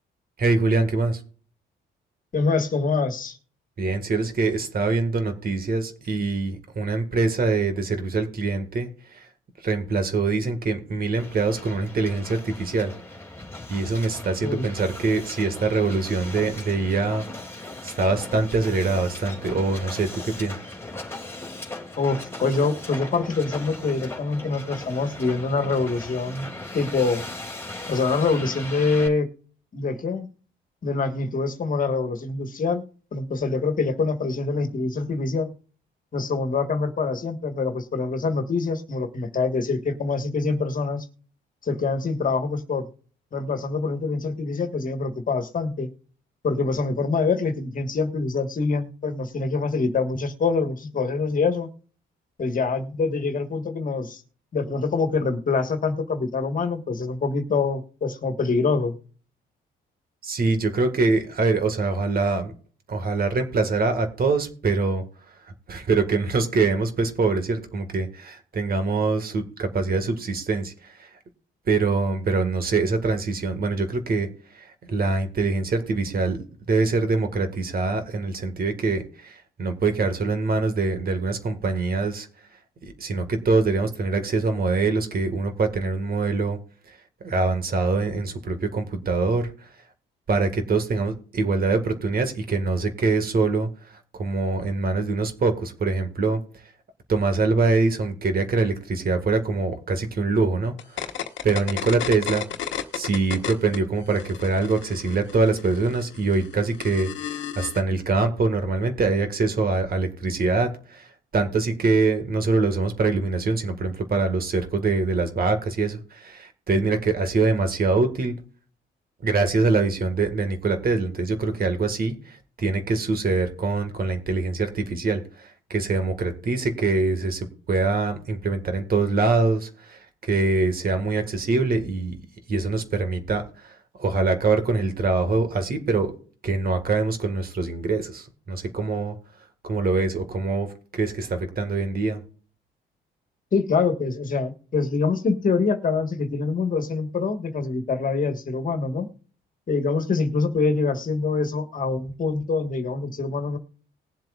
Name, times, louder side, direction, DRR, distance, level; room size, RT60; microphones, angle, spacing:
voice 1, 0.4-1.2 3.8-9.3 9.6-12.9 13.7-17.3 17.8-20.6 60.2-62.5 62.9-65.0 65.7-70.7 71.0-71.1 71.7-74.3 74.6-76.4 76.7-82.3 82.8-86.6 87.2-89.5 90.3-93.7 94.1-96.4 97.1-101.1 101.4-102.4 102.9-111.1 111.3-118.3 119.2-132.2 132.5-133.7 134.0-136.1 136.4-139.2 139.6-142.2, right 3 dB, 50° right, 7 dB, 1.9 m, -24 dB
voice 2, 2.3-3.4 14.4-14.7 22.0-26.5 26.7-27.2 27.9-29.3 29.7-30.3 30.8-32.8 33.1-35.5 36.1-41.1 41.6-42.8 43.3-45.9 46.4-51.7 52.4-54.2 54.5-59.0 143.5-149.1 149.7-153.6, left 4 dB, 45° left, 7 dB, 1.6 m, -25 dB
Hiss, 11.2-29.1, left 2 dB, 10° left, 2.8 m, -38 dB
sound 1, 100.8-103.8 104.1-107.8, left 10 dB, 70° left, 1.2 m, -33 dB
20.0 x 7.5 x 2.5 m, 0.43 s
cardioid pair, 90°, 20 cm